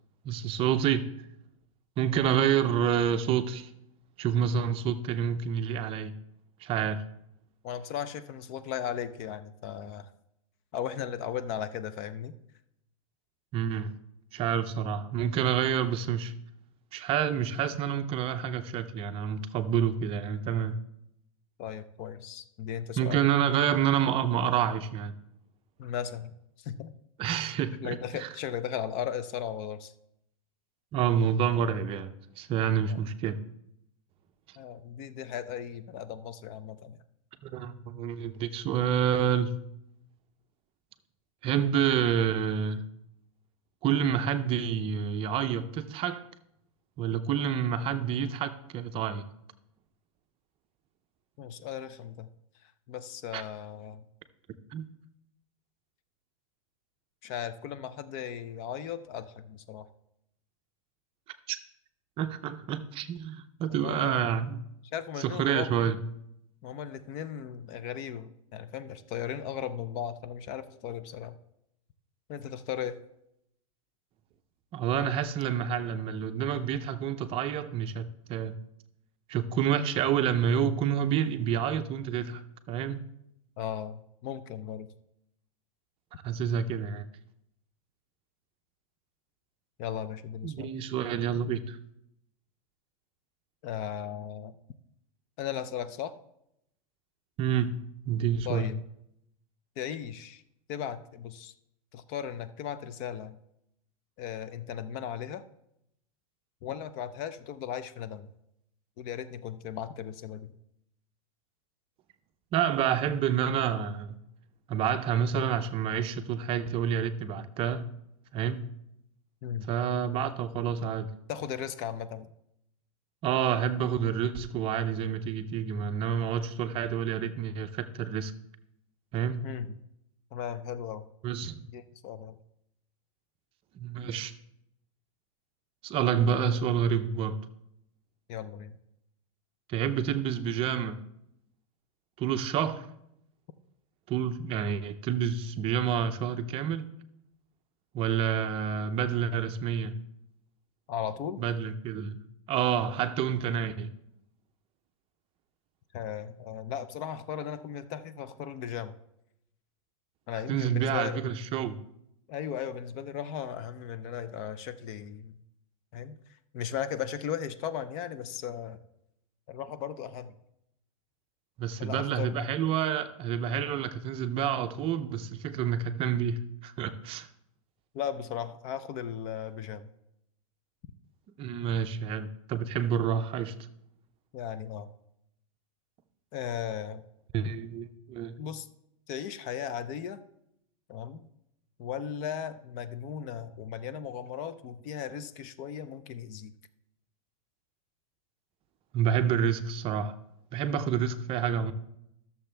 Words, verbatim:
بس صوتي ممكن أغير آه، صوتي. شوف مثلا صوت تاني ممكن يليق عليا، مش عارف. وانا بصراحة شايف ان صوتك لايق عليك يعني ف او احنا اللي اتعودنا على كده، فاهمني؟ مم. مش عارف صراحة، ممكن أغير بس مش مش حاسس مش حاسس إن أنا ممكن أغير حاجة في شكلي، يعني أنا متقبله كده يعني تمام. طيب كويس، دي انت ممكن سؤال. إن أنا أغير إن أنا ما ما أقرعش يعني. مثلا شكلك داخل شكلك داخل على الآراء الصرع والغرس. اه الموضوع مرعب يعني، بس يعني مش مشكلة. آه، دي دي حياة أي بني آدم مصري عامة يعني. اديك سؤال. تحب كل ما حد ي- يعيط تضحك، ولا كل ما حد يضحك تعيط؟ سؤال رخم ده، بس آه، مش عارف، كل ما حد يعيط أضحك بصراحة. هتبقى اه يعني مش عارف، هما الاتنين سخرية غراب. شوية. هما الاتنين غريب يعني، فاهم؟ الطيارين أغرب من بعض، فأنا مش عارف أختار إيه بصراحة. أنت تختار إيه؟ والله أنا حاسس إن لما حل لما اللي قدامك بيضحك وأنت تعيط مش هت مش هتكون وحشة أوي لما يكون هو بي... بيعيط وأنت تضحك، فاهم؟ اه ممكن برضه. حاسسها كده يعني. يلا يا باشا اديني سؤال. دي سؤال، يلا بينا. آه أنا اللي هسألك صح؟ امم اديني سؤال. طيب، تعيش تبعت بص تختار إنك تبعت رسالة آه أنت ندمان عليها، ولا ما تبعتهاش وتفضل عايش في ندم تقول يا ريتني كنت بعت الرسالة دي؟ لا، بحب إن أنا أبعتها مثلا عشان ما أعيش طول حياتي أقول يا ريتني بعتها، فاهم؟ مم. فبعتها وخلاص عادي. تاخد الريسك عامة. اه احب اخد الريسك وعادي زي ما تيجي تيجي، ما انما ما اقعدش طول حياتي اقول يا ريتني خدت الريسك، فاهم؟ مم. تمام، حلو أوي. بس اديني سؤال يلا. ماشي. اسألك بقى سؤال غريب برضه. يلا بينا. تحب تلبس بيجامة طول الشهر، طول يعني تلبس بيجامة شهر كامل، ولا بدلة رسمية؟ على طول. بدلة كده، اه حتى وانت نايم. آه آه لا بصراحة هختار إن أنا أكون مرتاح فيه، فهختار البيجامة. أنا يمكن تنزل بيها بالنسبة على لي. فكرة الشغل. أيوه أيوه، بالنسبة لي الراحة أهم من إن أنا يبقى شكلي، فاهم؟ مش معنى كده يبقى شكلي وحش طبعا يعني، بس آه، الراحة برضو أهم. بس فلا البدلة هتبقى هختار. حلوة، هتبقى حلوة انك هتنزل بيها على طول، بس الفكرة انك هتنام بيها. لا بصراحة هاخد البيجامة. ماشي حلو، انت بتحب الراحة قشطة. يعني اه آه، بص، تعيش حياة عادية تمام، ولا مجنونة ومليانة مغامرات وفيها ريسك شوية ممكن يأذيك؟ بحب الريسك الصراحة، بحب اخد الريسك في اي حاجة عموما.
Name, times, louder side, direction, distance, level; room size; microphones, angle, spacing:
voice 1, 0.2-1.1 2.0-3.7 4.2-6.2 6.6-7.0 13.5-14.0 14.3-16.3 16.9-20.8 23.0-25.1 27.2-28.3 30.9-33.4 37.4-39.6 41.4-42.8 43.8-46.3 47.0-49.2 53.3-53.4 54.7-54.9 61.5-61.6 62.2-64.6 65.2-66.0 74.7-78.6 79.3-82.4 82.7-83.0 86.2-87.0 90.4-91.8 97.4-97.8 98.1-98.7 112.5-114.2 114.7-117.9 118.3-118.6 119.7-121.1 123.2-128.3 129.1-129.4 131.2-131.6 133.8-134.3 135.8-137.4 139.7-141.0 142.2-142.9 144.1-146.9 147.9-149.9 151.4-152.2 152.5-153.9 160.5-161.8 171.6-177.3 181.4-183.5 187.3-188.4 198.9-200.1 200.5-201.7, right 8 dB, 30° right, 0.6 m, -28 dB
voice 2, 7.6-10.1 10.7-12.3 21.6-23.2 25.8-26.9 27.3-27.4 27.8-29.9 32.9-33.0 34.6-37.0 51.4-52.3 52.9-54.1 57.2-59.9 63.7-64.3 64.9-65.8 66.6-71.4 72.3-73.0 83.6-84.9 89.8-90.7 93.6-94.5 95.4-96.1 98.4-98.8 99.8-100.4 100.7-101.5 101.9-103.4 104.2-105.4 106.6-108.3 109.0-110.5 119.4-119.7 121.3-122.3 129.4-129.7 130.3-131.1 131.7-132.4 138.3-138.8 150.9-151.4 155.9-159.0 160.3-161.2 162.3-165.4 165.9-166.2 166.5-168.8 169.5-170.3 171.8-172.3 177.9-179.9 184.3-184.9 186.3-187.0 188.4-188.7 189.1-190.2 190.9-191.3 191.8-196.5, left 9 dB, 40° left, 0.5 m, -36 dB
13.5 x 6.9 x 3.3 m
hypercardioid pair, 130°, 18 cm